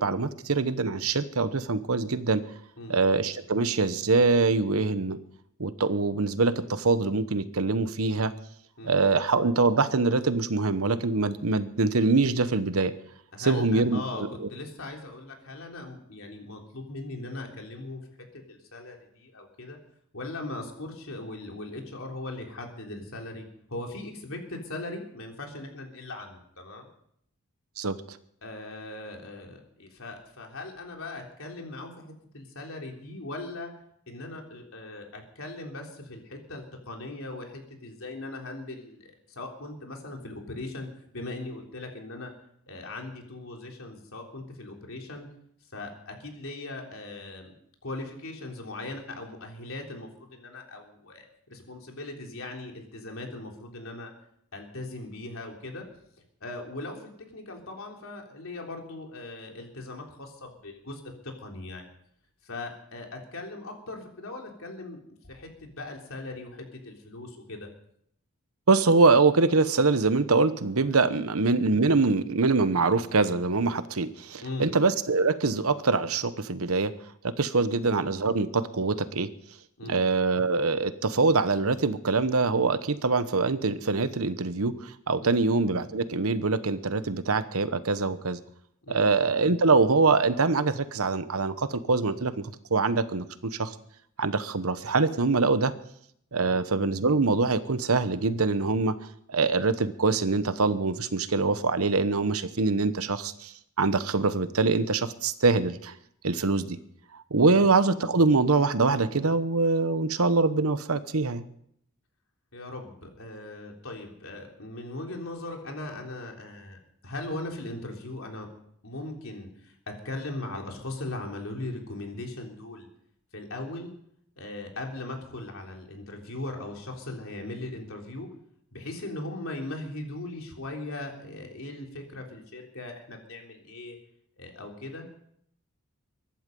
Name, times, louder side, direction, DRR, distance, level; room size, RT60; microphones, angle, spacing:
voice 1, 0.0-2.4 2.9-5.2 5.6-8.3 8.8-12.9 13.4-14.5 27.8-28.2 68.7-76.9 77.2-79.3 79.8-88.4 88.9-93.7 94.2-95.7 96.3-99.0 99.3-105.9 106.2-106.8 107.3-111.4, right 3 dB, 80° right, 13 dB, 1.0 m, -24 dB
voice 2, 13.3-18.0 18.5-19.8 20.1-26.9 28.4-33.7 34.1-42.3 42.7-45.3 45.7-47.5 47.8-54.1 54.5-55.9 56.4-61.9 62.4-65.0 65.3-67.7 71.1-71.2 74.4-74.7 77.6-77.8 79.8-80.0 85.2-85.4 88.8-89.0 96.4-96.6 107.5-107.6 112.5-118.5 118.8-122.9 123.3-123.9 124.4-128.3 128.7-134.0 134.4-135.1, left 2 dB, 70° left, 1 dB, 3.6 m, -39 dB
23.0 x 11.5 x 5.4 m, 0.70 s
head